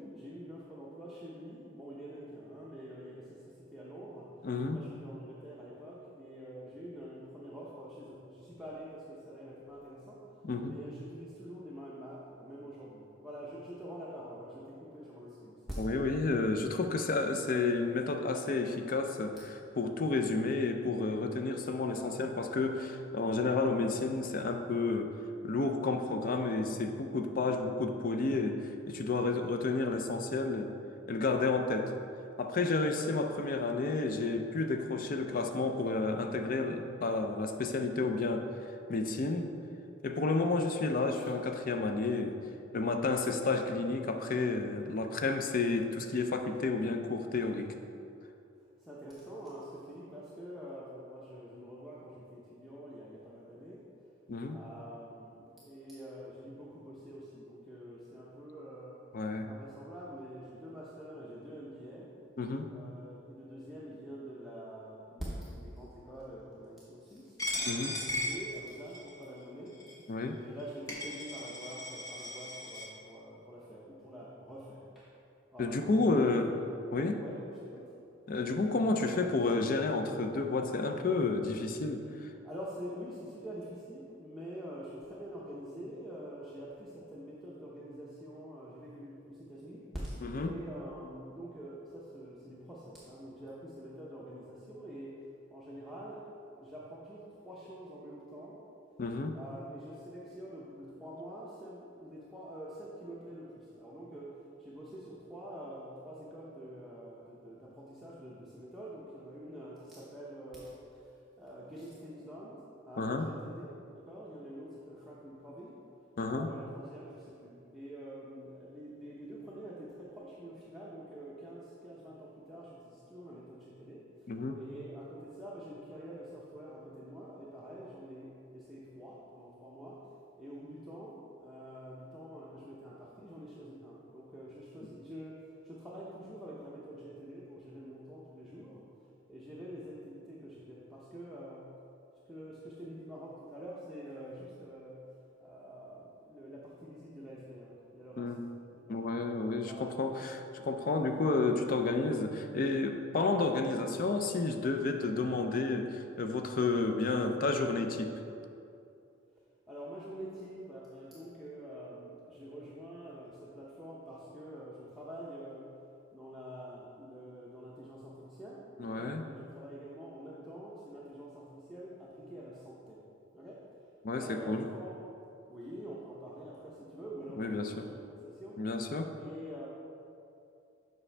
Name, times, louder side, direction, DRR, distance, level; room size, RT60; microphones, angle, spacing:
voice 1, 0.0-15.6 21.9-22.2 31.3-31.5 32.9-33.1 41.1-41.3 48.8-53.8 54.5-59.1 59.4-62.1 62.7-75.2 75.5-76.6 77.2-77.9 82.4-96.3 96.6-98.6 99.3-115.8 116.3-141.8 142.2-148.4 148.7-149.1 149.6-150.0 154.9-155.1 159.7-173.0 173.3-173.9 174.1-175.0 175.5-178.8 179.2-179.7, equal, ahead, -8 dB, 0.7 m, -46 dB
voice 2, 4.4-4.8 10.4-10.8 15.8-19.4 19.8-25.1 25.4-30.7 31.1-31.9 32.4-39.5 40.0-42.4 42.7-47.7 54.3-54.6 59.1-59.5 62.4-62.7 67.7-68.0 70.1-70.4 75.6-76.5 76.9-77.2 78.3-82.3 90.2-90.6 99.0-99.4 113.0-113.3 116.2-116.5 124.3-124.6 148.2-148.5 148.9-158.2 168.8-169.2 174.0-174.7 177.4-177.9 178.6-179.1, left 3 dB, 45° left, 6 dB, 0.5 m, -31 dB
Coin (dropping), 67.4-69.2 69.8-69.9 70.6-70.7 70.9-72.9, left 1 dB, 20° left, 1.0 m, -37 dB
7.4 x 5.4 x 3.3 m, 2.6 s
head